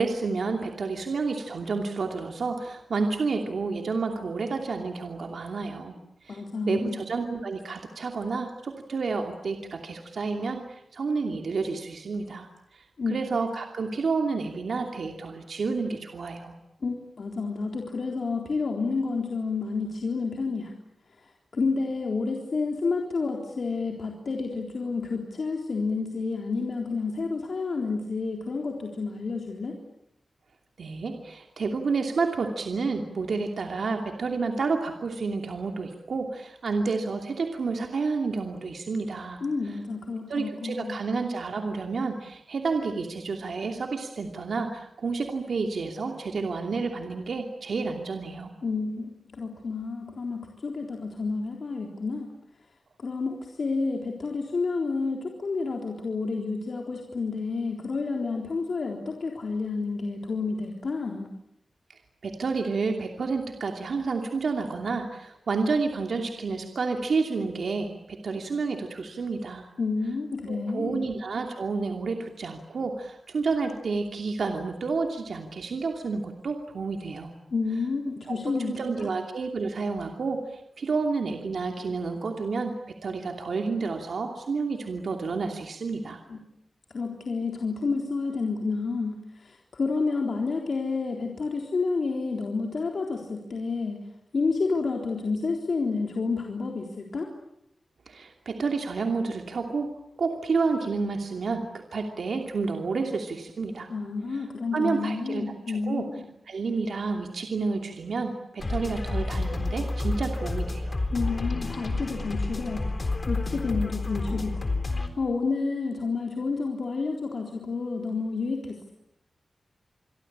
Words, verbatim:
쓰면 배터리 수명이 점점 줄어들어서 완충해도 예전만큼 오래가지 않는 경우가 많아요. 맞아. 내부 저장 공간이 가득 차거나 소프트웨어 업데이트가 계속 쌓이면 성능이 느려질 수 있습니다. 음, 그래서 가끔 필요 없는 앱이나 데이터를 지우는 게 좋아요. 음, 맞아. 나도 그래서 필요 없는 건 좀 많이 지우는 편이야. 근데 오래 쓴 스마트워치의 배터리를 좀 교체할 수 있는지 아니면 그냥 새로 사야 하는지 그런 것도 좀 알려줄래? 네, 대부분의 스마트워치는 모델에 따라 배터리만 따로 바꿀 수 있는 경우도 있고, 안 돼서 새 제품을 사야 하는 경우도 있습니다. 음, 맞아. 배터리 교체가 그렇더라고. 가능한지 알아보려면 해당 기기 제조사의 서비스 센터나 공식 홈페이지에서 제대로 안내를 받는 게 제일 안전해요. 음, 그렇구나. 그러면 그쪽에다가 전화를 해봐야겠구나. 그럼 혹시 배터리 수명을 조금이라도 더 오래 유지하고 싶은데 그러려면 평소에 어떻게 관리하는 게 도움이 될까? 배터리를 백 퍼센트까지 항상 충전하거나 완전히 방전시키는 습관을 피해주는 게 배터리 수명에 더 좋습니다. 음, 또 그래. 고온이나 저온에 오래 두지 않고 충전할 때 기기가 너무 뜨거워지지 않게 신경 쓰는 것도 도움이 돼요. 음, 정품 조심해야겠다. 충전기와 케이블을 사용하고 필요 없는 앱이나 기능은 꺼두면 배터리가 덜 힘들어서 수명이 좀 더 늘어날 수 있습니다. 그렇게 정품을 써야 되는구나. 그러면 만약에 배터리 수명이 너무 짧아졌을 때 임시로라도 좀 쓸 수 있는 좋은 방법이 있을까? 배터리 절약 모드를 켜고 꼭 필요한 기능만 쓰면 급할 때 좀 더 오래 쓸 수 있습니다. 아, 그런 화면 밝기를 기능이. 낮추고 음. 알림이랑 위치 기능을 줄이면 배터리가 덜 닳는데 진짜 도움이 돼요. 음, 밝기도 좀 줄여야겠다. 일치기능도 좀 줄이고. 어, 오늘 정말 좋은 정보 알려줘가지고 너무 유익했어.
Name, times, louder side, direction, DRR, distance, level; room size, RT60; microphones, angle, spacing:
voice 1, 0.0-5.9 6.2-16.5 30.8-39.8 40.3-48.5 61.9-69.7 70.5-77.3 78.3-86.2 98.1-99.9 100.2-103.9 104.3-104.4 104.7-106.0 106.5-111.0, right 4 dB, 70° right, 3 dB, 2.8 m, -30 dB
voice 2, 6.3-7.0 13.0-13.2 16.8-20.7 21.2-29.8 39.4-41.0 48.6-52.3 53.0-61.3 69.8-71.1 77.5-78.8 86.3-86.4 86.9-94.0 94.3-97.3 103.9-106.3 111.1-114.7 115.2-118.9, left 4 dB, 60° left, 1 dB, 3.8 m, -30 dB
sound 1, 108.6-115.1, left 2 dB, 35° left, 3.8 m, -29 dB
28.0 x 23.0 x 8.8 m, 0.81 s
wide cardioid pair, 130°, 0 cm